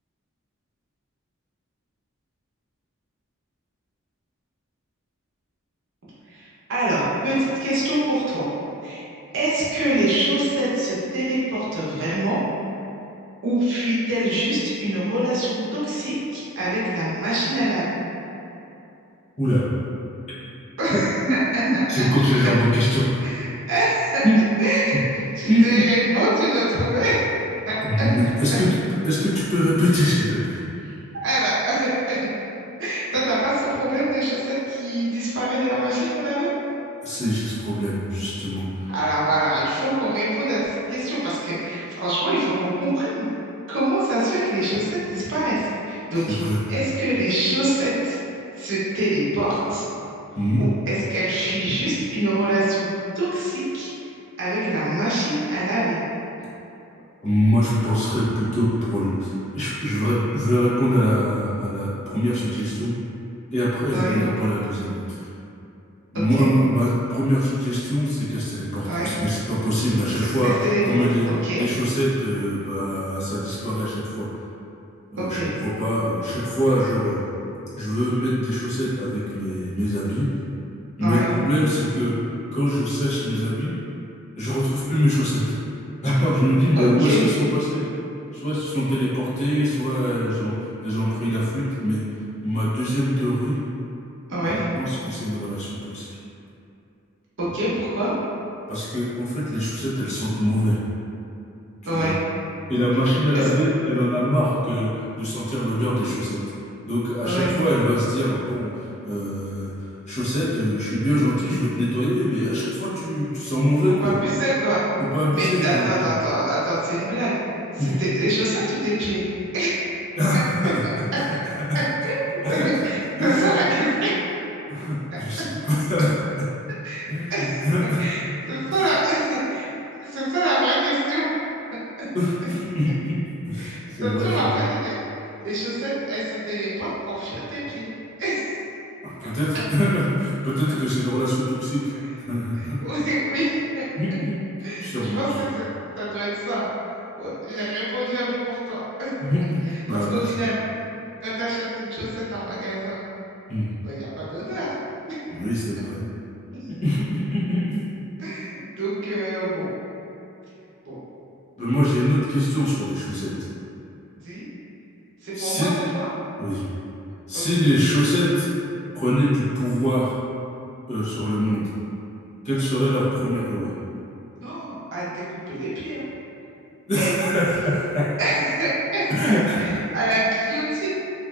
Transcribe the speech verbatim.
Alors, petite question pour toi. Est-ce que les chaussettes se téléportent vraiment ou fuient-elles juste une relation toxique avec la machine à laver? C'est quoi ce genre de question? Tu veux y répondre, tu dois trouver. Est-ce que, est-ce que tu peux répéter, s'il te plaît? Alors, toi, t'as pas ce problème des chaussettes qui disparaissent de la machine à laver? C'est j'ai ce problème, justement. Alors voilà, il faut qu'on réponde à cette question parce que franchement, il faut qu'on comprenne comment ça se fait que les chaussettes disparaissent. C'est Donc, vrai. est-ce que les chaussettes se téléportent Mhm. ou est-ce qu'elles fuient juste une relation toxique avec la machine à laver? Moi, je penserais plutôt pour le... Je, je vais, rép- je vais répondre à la, à la première suggestion et après, je vais Oui, répondre à la deuxième. Moi, ok, ma première suggestion, c'est qu'elle se téléporte oui, parce que c'est pas possible à chaque elle fois. Comme elle téléporte, dit, ok, les chaussettes, euh, bah, ça disparaît à chaque fois. Euh, je ok, comprends pas. Chaque fois, genre, je veux mettre des chaussettes avec mes, mes habits, mais le oui, problème, c'est que quand je sèche mes habits, je retrouve plus mes chaussettes. Alors je me dis, bah, où est-ce qu'elles ok, sont passées? Soit elles se sont téléportées, soit elles ont, elles ont pris la fuite. Mais ma deuxième théorie, je oui, pense que c'est une relation toxique. ok, pourquoi? Parce que, en fait, les chaussettes, elles sentent mauvais, tu vois. Oui, Et la machine à est-ce- laver, elle en a marre que de sentir l'odeur des chaussettes. Donc, à chaque oui, fois, elle va se dire, bon, euh, chaussettes, euh, je suis bien gentil, je veux te nettoyer, mais à chaque fois, tu, tu sens mauvais, faut pas quoi. abuser, quoi. Faut pas Mais abuser, attends, donc... attends, euh, attends, attends, c'est une blague. C'était les chaussettes ou tes pieds? C'est ça la question. Je sais pas. C'est ça la, c'est ça la vraie question. C'est Donc, tu vrai, m'as c'est pas vrai. dit les, les chaussettes, elles se téléportent en fuyant tes pieds. Peut-être, peut-être que c'est une relation toxique. Oui, oui, je Sûrement, pense que sûrement. c'est- ça doit être ça. Ouais, j'ai répondu un peu pour toi. Parce Ah, qu'au merci. final, quand tu achètes une chaussette en magasin, Hmm. ben, il n'y a pas d'odeur. Oui, c'est vrai. Donc, euh, bon, bon, Mais moi, j'ai une autre question sur les chaussettes. dis, c'est pour moi Si, cette fois? oui, si Ok. les chaussettes prenaient du pouvoir euh, sur le monde, quelle serait leur première loi? Non, à découper les pieds, hein. Eh, à la guillotine.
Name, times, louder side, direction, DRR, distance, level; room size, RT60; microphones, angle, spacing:
voice 1, 6.3-8.4 8.8-9.0 9.3-12.4 13.4-17.9 20.8-21.6 22.0-22.1 23.2-24.2 24.6-27.3 27.7-28.1 31.2-32.3 32.8-36.5 38.9-43.3 43.7-48.2 48.5-49.9 50.6-52.9 53.1-53.9 54.4-56.0 63.9-64.2 66.3-66.5 68.8-69.1 70.1-71.0 71.2-71.6 75.2-75.5 81.0-81.3 86.7-87.3 94.3-94.7 97.4-98.1 101.8-102.2 103.3-103.5 107.2-107.6 114.0-114.9 115.3-117.4 117.7-119.8 120.6-120.7 121.1-121.2 121.7-124.1 125.4-125.5 126.8-127.6 128.0-128.2 128.5-129.7 130.0-131.2 132.0-132.1 133.6-134.9 135.2-137.9 138.2-138.5 142.6-143.8 144.6-145.7 146.0-146.7 147.2-149.1 149.6-150.6 151.2-153.0 153.8-154.8 155.0-155.2 156.6-156.7 158.2-159.7 160.8-161.0 164.2-164.5 165.2-166.1 167.3-167.4 172.5-172.9 174.4-176.0 177.0-177.7 178.2-179.1 179.6-180.9, right 1 dB, 60° right, -8 dB, 0.8 m, -25 dB
voice 2, 19.4-19.7 21.9-23.3 24.2-24.4 25.5-25.9 27.8-28.7 29.0-30.9 37.0-38.9 46.3-46.6 50.3-50.6 57.2-62.9 63.5-65.2 66.1-70.5 70.8-71.3 71.6-74.3 75.1-77.2 77.7-80.3 81.0-82.1 82.5-83.7 84.4-85.6 86.0-87.8 88.3-92.0 92.4-93.6 94.7-96.1 98.7-100.8 101.9-102.1 102.7-104.9 105.2-106.4 106.9-109.7 110.1-114.1 115.1-116.1 117.8-118.0 120.2-120.8 121.1-121.3 121.7-121.8 122.4-122.7 123.2-123.5 124.7-126.1 127.1-128.0 132.1-133.2 133.5-134.6 139.0-141.9 142.3-142.8 144.0-144.3 144.8-145.6 149.2-150.3 153.5-153.7 155.3-156.0 156.8-157.8 161.6-163.3 165.3-165.7 166.4-166.7 167.3-168.5 168.9-170.2 170.9-171.6 172.4-173.7 176.9-178.1 179.1-179.6, equal, 35° left, -10 dB, 0.8 m, -23 dB
3.1 x 2.4 x 2.3 m, 2.7 s
head